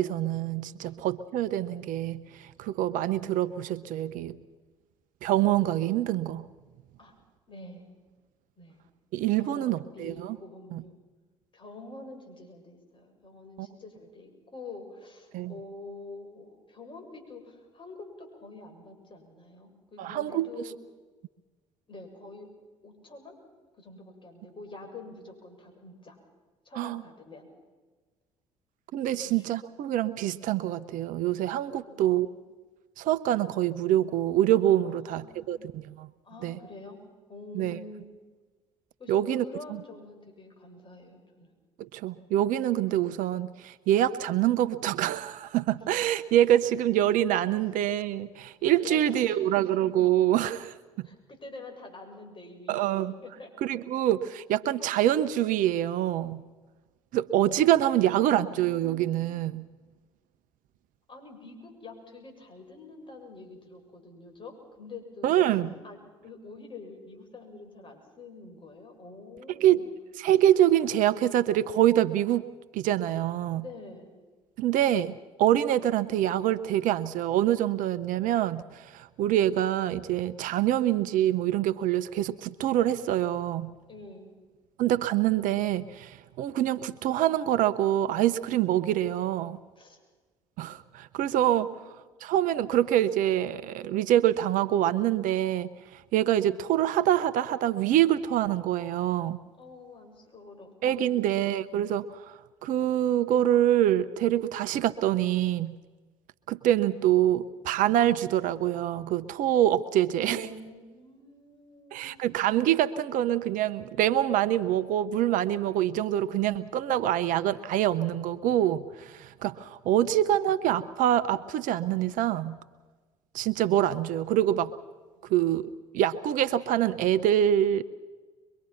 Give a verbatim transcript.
서는 진짜 버텨야 되는 게 그거 많이 들어보셨죠? 여기 병원 가기 힘든 거. 네. 네. 일본은 어때요? 응. 병원은 진짜 잘 돼 있어요. 병원은 어? 진짜 잘 돼 있고, 네. 어, 병원비도 한국도 거의 안 받지 않나요? 아, 그, 한국도 수- 그래도, 네, 거의 오천 원? 그 정도밖에 안 되고, 약은 무조건 다 공짜. 처방 받으면. 근데 진짜 한국이랑 비슷한 것 같아요. 요새 한국도 소아과는 거의 무료고 의료보험으로 다 되거든요. 아, 네. 그래요? 네. 오, 그래서 여기는 그런 우선 점은 되게 감사해요, 저는. 그렇죠. 여기는 근데 우선 예약 잡는 것부터가 얘가 지금 열이 나는데 일주일 뒤에 오라 그러고 그때 되면 다 났는데 이미. 어, 그리고 약간 자연주의예요. 그래서 어지간하면 약을 안 줘요, 여기는. 아니, 미국 약 되게 잘 듣는다는 얘기 들었거든요, 저. 근데 또, 응. 아, 그 오히려 미국 사람들은 잘 안 쓰는 거예요? 세계, 오, 세계적인 제약회사들이 거의 다 미국이잖아요. 네, 근데 어린애들한테 약을 되게 안 써요. 어느 정도였냐면, 우리 애가 이제 장염인지 뭐 이런 게 걸려서 계속 구토를 했어요. 예. 근데 갔는데, 어, 그냥 구토하는 거라고 아이스크림 먹이래요. 그래서 처음에는 그렇게 이제 리젝을 당하고 왔는데, 얘가 이제 토를 하다 하다 하다 위액을 토하는 거예요. 어우, 안쓰러워라. 애기인데, 그래서 그거를 데리고 다시 갔더니, 그때는 또 반알 주더라고요. 그 토 억제제. 음, 그 감기 같은 거는 그냥 레몬 많이 먹어, 물 많이 먹어 이 정도로 그냥 끝나고 아예 약은 아예 없는 거고. 그러니까 어지간하게 아파 아프지 않는 이상 진짜 뭘 안 줘요. 그리고 막 그 약국에서 파는 애들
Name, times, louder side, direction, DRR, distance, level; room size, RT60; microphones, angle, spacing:
voice 1, 0.0-4.4 5.2-6.5 9.1-10.4 10.7-10.8 13.6-13.7 15.3-15.5 20.0-20.5 26.8-27.0 28.9-32.3 33.0-36.1 36.4-36.6 37.5-37.8 39.1-39.4 39.7-39.8 41.8-51.1 52.7-53.1 53.6-56.4 57.1-59.7 65.2-65.7 69.6-69.8 70.2-72.4 72.7-73.6 74.6-75.1 75.4-83.7 84.8-89.6 90.6-91.7 92.2-99.4 100.8-105.7 106.5-110.5 111.9-122.6 123.3-124.7 125.3-125.7 125.9-127.8, right 12 dB, 60° right, 13 dB, 0.8 m, -25 dB
voice 2, 7.5-7.9 8.6-8.8 9.4-11.0 11.5-20.8 21.9-22.5 22.8-23.4 23.8-26.2 26.7-27.5 29.2-29.4 31.8-32.4 34.9-35.7 36.2-37.0 37.3-38.1 39.0-41.5 48.8-49.7 51.0-53.5 58.0-58.1 61.1-69.9 73.6-74.1 83.9-84.3 89.8-90.0 99.6-100.7 101.1-101.3 110.0-112.2 125.2-125.3, left 3 dB, 35° left, 4 dB, 7.1 m, -46 dB
24.0 x 23.5 x 5.9 m, 1.3 s
hypercardioid pair, 55°, 15 cm